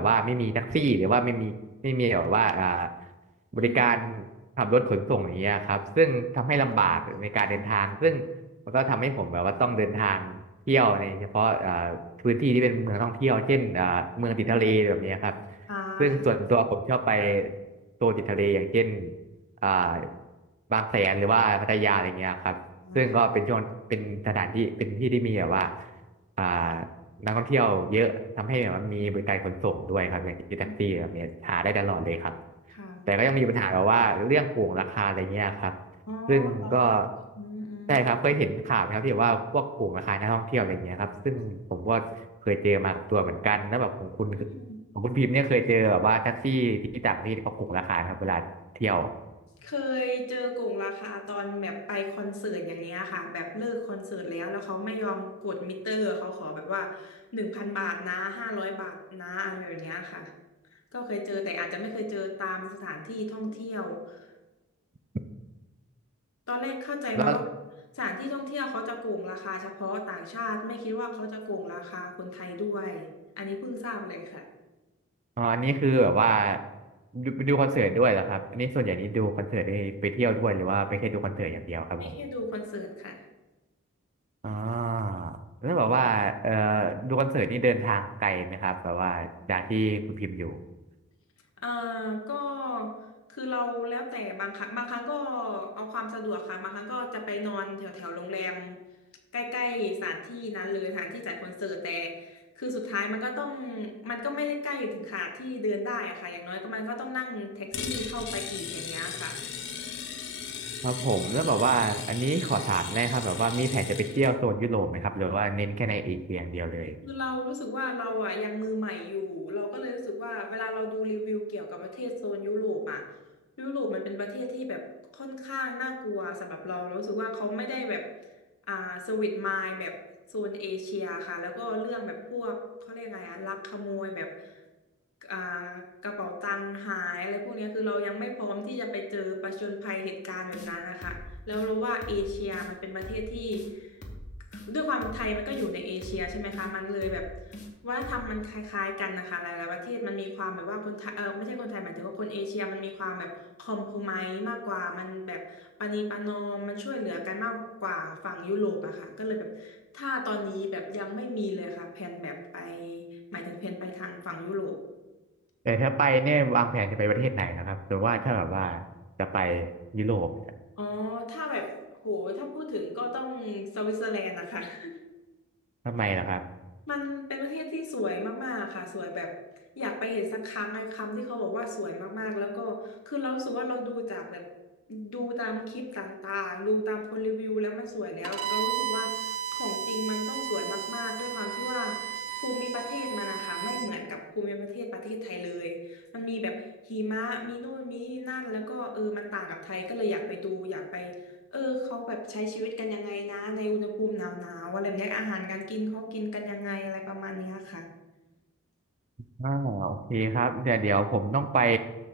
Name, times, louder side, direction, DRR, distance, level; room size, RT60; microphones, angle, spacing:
voice 1, 0.0-1.5 1.8-2.9 3.5-4.3 4.6-8.2 8.7-10.4 10.7-12.0 12.2-15.4 16.0-17.5 18.0-19.1 19.6-20.1 20.7-22.6 22.9-25.7 26.4-26.9 27.2-32.3 33.1-35.7 36.3-37.1 37.9-42.1 42.4-44.4 45.0-48.4 48.8-49.1 67.2-67.4 75.4-76.6 77.1-82.2 84.4-85.4 85.6-90.6 110.8-117.0 165.6-168.8 169.2-170.3 175.8-176.4 209.4-211.8, right 3 dB, 35° right, 11 dB, 0.5 m, -25 dB
voice 2, 6.5-7.0 7.5-7.6 15.7-16.1 22.8-23.0 30.6-30.7 32.7-33.0 36.1-36.9 37.4-38.0 44.2-44.8 49.6-60.3 60.9-64.2 66.5-67.4 68.0-73.1 73.4-74.5 82.0-83.2 91.6-92.9 93.3-98.8 99.3-109.4 117.0-123.0 123.6-124.8 125.1-128.1 128.7-130.0 130.3-132.6 132.9-134.5 135.2-141.2 141.5-143.9 144.5-147.6 147.8-163.1 163.3-164.8 170.8-171.7 172.0-174.9 176.9-179.3 179.8-184.4 184.9-189.1 189.5-201.2 201.5-207.9, left 2 dB, 85° left, 3 dB, 1.3 m, -33 dB
sound 1, 107.7-114.3, left 6 dB, 55° left, 0.9 m, -37 dB
sound 2, 140.5-140.7 141.0-141.2 141.5-141.7 142.0-142.2 142.5-142.7 143.0-143.2 143.5-143.7 144.0-144.2 144.5-144.7 145.0-145.2 145.5-145.7 146.0-146.2 146.5-146.7 147.0-147.2 147.5-147.7 148.0-148.2, left 1 dB, 35° left, 1.2 m, -41 dB
Bowed string instrument, 188.2-193.9, right 11 dB, 85° right, 0.8 m, -33 dB
13.0 x 5.3 x 4.0 m, 1.1 s
head